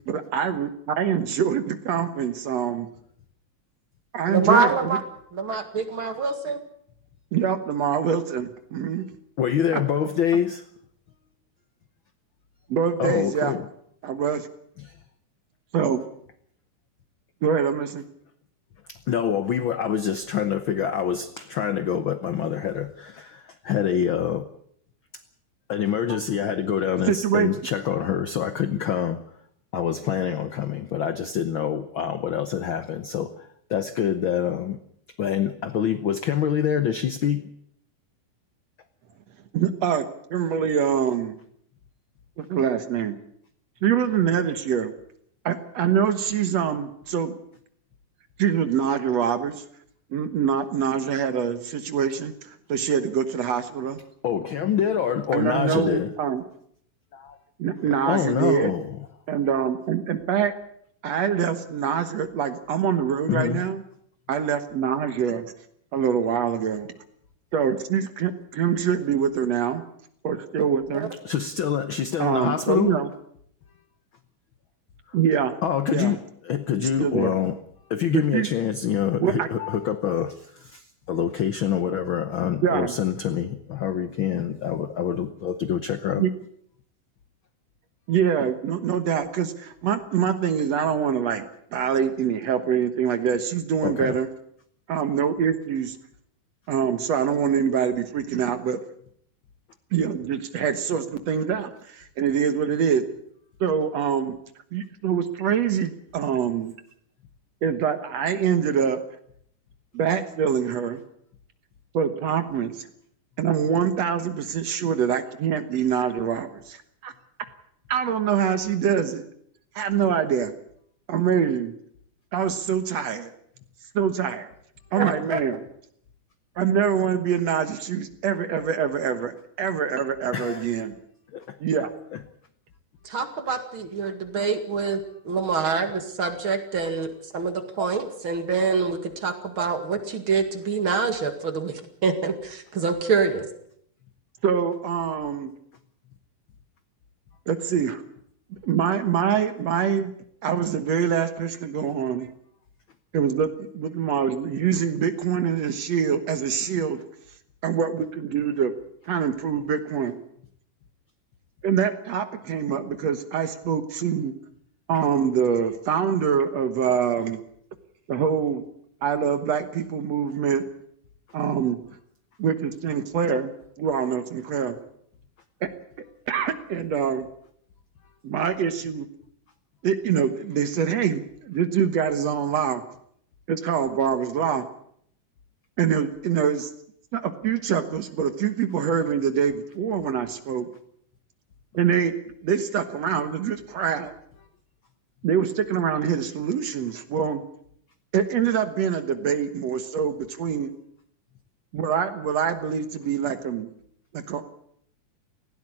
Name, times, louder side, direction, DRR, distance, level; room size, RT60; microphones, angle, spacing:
voice 1, 0.1-2.9 4.1-5.0 7.3-9.1 9.7-9.8 12.7-13.5 14.0-14.5 15.7-16.0 17.4-18.0 27.1-27.5 28.7-28.8 39.5-41.3 42.4-43.2 43.8-44.9 45.5-47.3 48.4-49.6 50.1-54.0 55.3-56.4 57.6-58.7 59.3-60.5 61.0-63.8 64.3-65.5 65.9-66.9 67.5-69.8 70.2-71.1 72.2-73.1 75.1-75.5 75.9-76.2 76.8-77.3 78.1-78.5 79.2-79.5 82.6-82.9 86.2-86.3 88.1-91.5 91.7-94.3 94.9-96.0 96.7-98.8 99.9-103.1 103.6-104.4 104.7-106.7 107.6-109.0 109.9-111.0 111.9-112.9 113.4-117.1 117.9-119.2 119.8-120.5 121.1-121.7 122.3-123.3 123.9-124.5 124.9-125.6 126.6-129.3 129.6-131.0 131.6-131.9 144.4-145.5 147.5-148.0 148.6-150.1 150.4-152.3 153.1-157.0 157.6-158.7 159.1-160.2 161.6-164.3 164.9-167.4 168.1-168.6 169.0-170.6 171.3-171.8 172.4-174.8 175.6-175.7 176.3-177.3 178.2-179.1 179.8-182.8 183.5-184.6 185.8-186.7 187.1-190.7 191.7-192.1 192.4-194.1 195.2-197.4 198.1-200.7 201.7-203.7 204.1-204.4, right 8 dB, 60° right, 10 dB, 2.2 m, -24 dB
voice 2, 4.3-5.0 5.3-6.6 124.9-125.4 133.0-143.4, right 5 dB, 45° right, 8 dB, 2.7 m, -25 dB
voice 3, 9.4-10.6 13.0-13.7 14.8-14.9 18.9-24.5 25.7-29.2 29.7-34.8 35.2-37.5 54.2-56.1 57.1-57.4 58.1-58.9 63.3-63.6 71.2-72.9 75.1-75.2 75.6-76.2 76.4-77.5 77.9-86.2 93.8-94.2 130.3-130.7 131.3-131.6 132.1-132.2, left 9 dB, 75° left, 11 dB, 1.1 m, -26 dB
19.0 x 16.5 x 9.9 m, 0.68 s
omnidirectional pair, 3.6 m